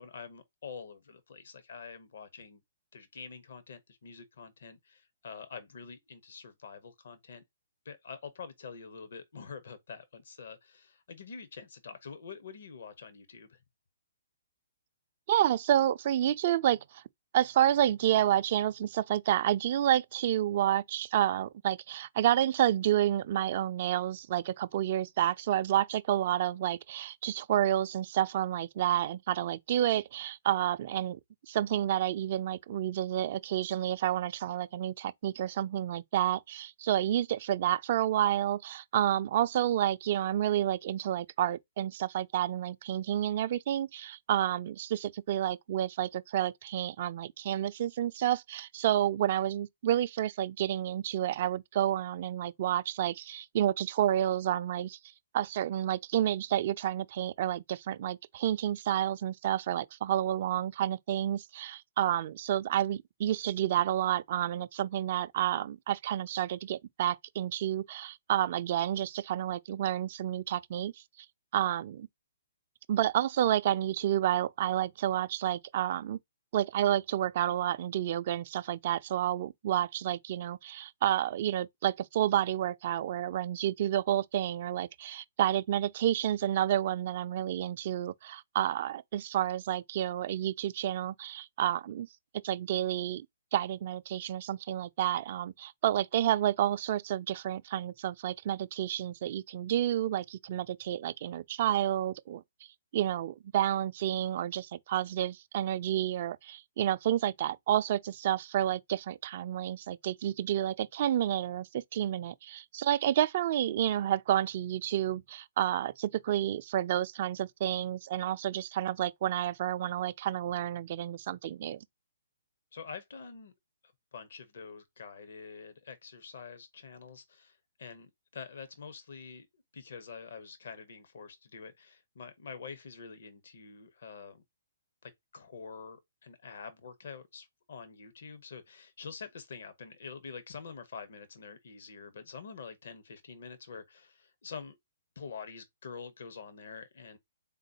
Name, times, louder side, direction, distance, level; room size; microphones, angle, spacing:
voice 1, 0.0-2.6 2.9-7.4 7.8-13.6 122.7-123.5 124.1-134.4 135.0-144.8 145.2-147.2, left 5 dB, 65° left, 0.8 m, -46 dB
voice 2, 15.3-17.0 17.3-31.2 31.5-55.0 55.3-70.9 71.5-72.1 72.9-76.2 76.5-92.1 92.4-93.3 93.5-102.4 102.9-121.8, right 11 dB, 45° right, 0.3 m, -30 dB
3.7 x 3.7 x 2.7 m
hypercardioid pair, 145°, 0 cm